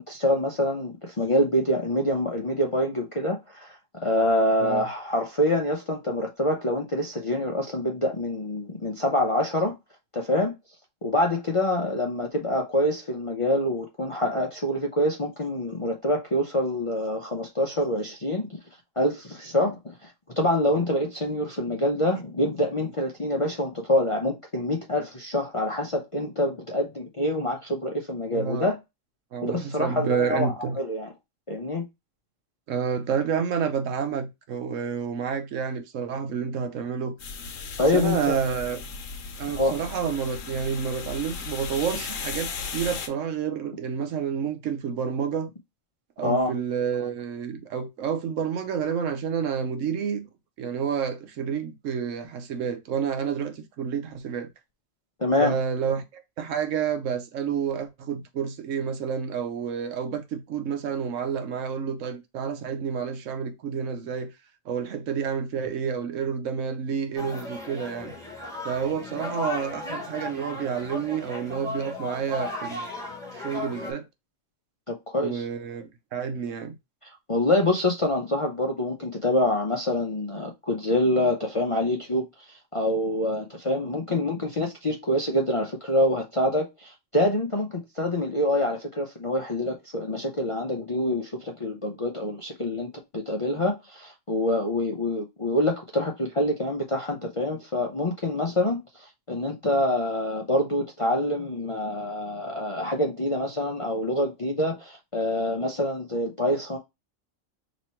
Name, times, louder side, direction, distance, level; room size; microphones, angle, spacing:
voice 1, 0.0-9.7 10.1-10.5 11.0-18.6 19.0-28.8 29.4-31.1 31.5-31.8 37.8-38.4 39.6-39.8 46.2-46.5 55.2-55.6 74.9-75.4 77.0-106.8, left 1 dB, 35° left, 0.5 m, -26 dB
voice 2, 28.3-28.7 29.3-30.8 32.7-37.1 37.8-38.8 39.4-45.5 46.2-50.3 50.6-54.5 55.4-64.3 64.7-68.1 68.6-74.0 75.2-76.8, right 7 dB, 70° right, 1.1 m, -29 dB
sound 1, 37.2-43.1, left 5 dB, 75° left, 1.1 m, -36 dB
sound 2, 67.1-73.9, left 2 dB, 5° left, 1.0 m, -36 dB
3.1 x 2.9 x 4.3 m
omnidirectional pair, 1.4 m